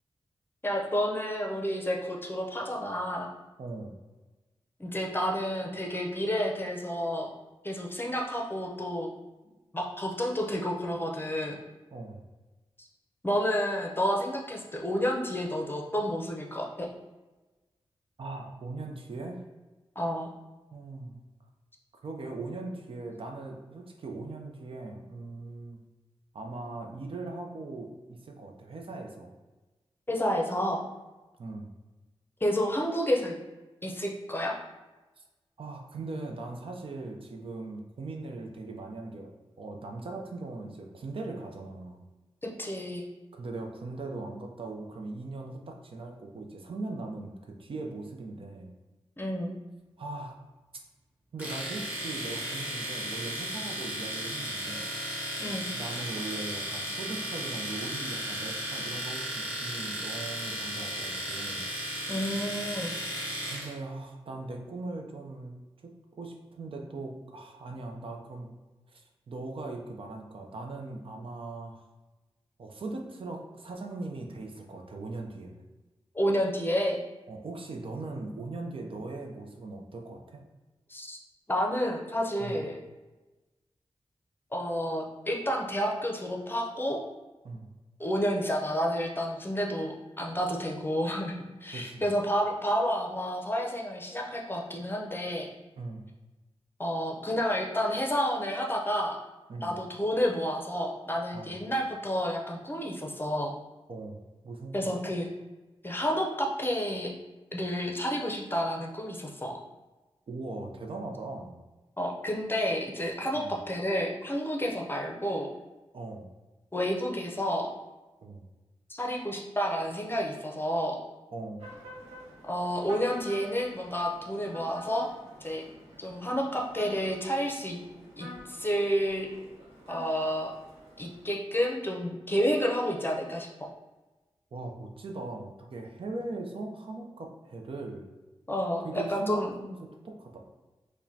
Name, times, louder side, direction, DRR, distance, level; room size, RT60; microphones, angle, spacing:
voice 1, 0.6-3.3 4.8-7.3 7.6-9.1 9.7-11.6 12.8-12.9 13.2-16.9 20.0-20.3 30.1-30.8 32.4-33.3 33.8-34.6 42.4-43.0 49.2-49.5 55.4-55.7 62.1-62.9 76.1-77.0 80.9-81.2 81.5-82.8 84.5-87.0 88.0-95.5 96.8-99.2 99.6-103.5 104.7-105.3 105.8-107.1 107.5-109.6 112.0-115.5 116.7-117.7 118.9-121.0 122.5-125.1 125.4-125.6 126.0-127.8 128.2-129.3 129.9-130.5 131.0-133.7 138.5-139.5, equal, 20° left, -1 dB, 0.6 m, -30 dB
voice 2, 3.6-3.9 11.9-12.2 18.2-19.4 20.7-21.2 22.0-25.8 26.3-29.3 31.4-31.7 35.2-35.3 35.6-39.3 39.6-42.0 43.3-48.7 50.0-50.4 51.3-54.9 55.7-61.7 63.4-65.6 65.8-68.5 68.9-69.0 69.3-71.9 72.6-75.6 77.3-80.4 82.4-82.6 87.4-87.7 91.7-92.0 95.8-96.0 99.5-99.8 101.3-101.5 103.9-105.0 110.3-111.5 113.3-113.5 115.9-116.3 118.2-118.4 121.3-121.7 134.5-138.1 138.8-140.4, right 2 dB, 60° right, 2 dB, 0.5 m, -40 dB
Domestic sounds home sounds, 51.4-63.7, equal, 15° right, 1.2 m, -35 dB
sound 1, 121.6-131.3, left 1 dB, 80° right, 1.2 m, -49 dB
4.7 x 2.2 x 2.7 m, 1.2 s
cardioid pair, 65°, 10 cm